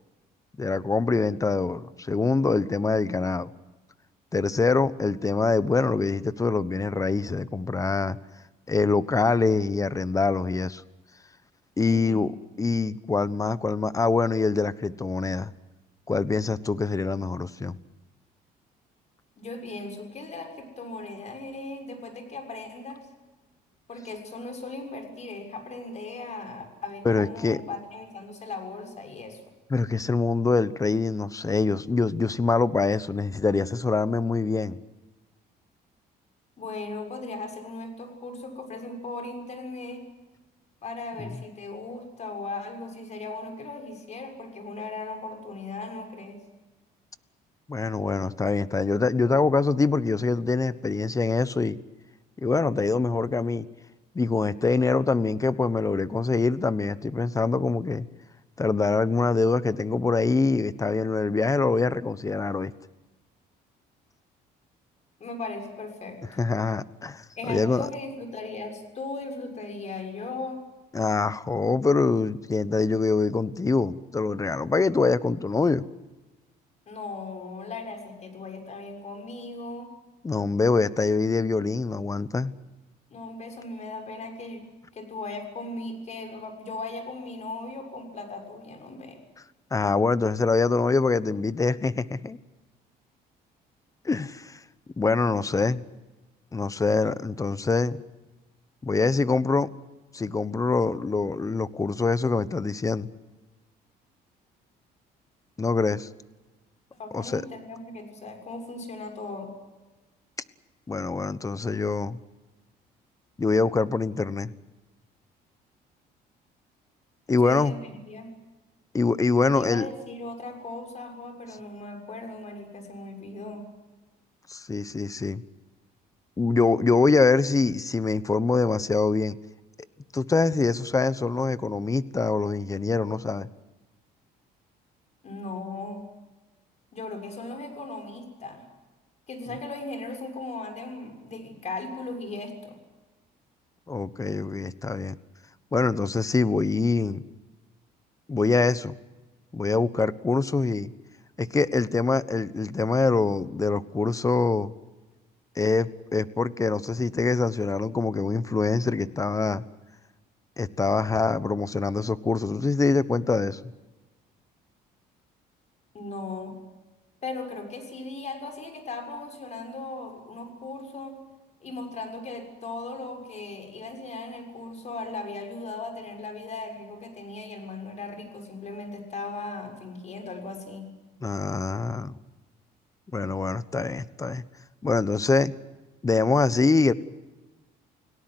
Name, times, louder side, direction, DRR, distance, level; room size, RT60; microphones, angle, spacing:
voice 1, 0.6-3.5 4.3-8.2 8.7-10.8 11.8-12.3 12.6-15.5 16.1-17.7 27.0-27.6 29.7-34.8 47.7-51.8 52.4-53.7 54.1-58.1 58.6-62.7 66.4-67.9 70.9-75.8 80.2-82.5 89.7-92.4 94.0-94.6 95.0-95.8 96.5-98.0 98.8-99.7 100.1-103.1 105.6-106.1 107.1-107.4 110.9-112.2 113.4-114.5 117.3-117.8 118.9-119.9 124.5-125.4 126.4-129.4 130.1-133.5 143.9-145.1 145.7-147.2 148.3-148.9 149.5-150.9 151.4-154.7 155.6-159.6 160.6-163.6 181.2-182.2 183.1-184.4 184.8-185.5 186.0-186.9, left 4 dB, 20° left, 16 dB, 1.1 m, -24 dB
voice 2, 11.8-12.3 19.4-23.1 23.9-29.4 36.6-40.0 40.8-46.4 65.2-66.4 67.4-70.6 76.9-79.9 83.1-84.7 84.9-89.2 106.9-109.5 117.4-118.3 119.4-123.6 135.2-136.0 136.9-138.6 139.3-142.8 165.9-166.6 167.2-171.2 171.6-180.9, left 3 dB, 40° left, 5 dB, 6.7 m, -37 dB
29.5 x 18.0 x 7.9 m, 1.1 s
cardioid pair, 110°, 17 cm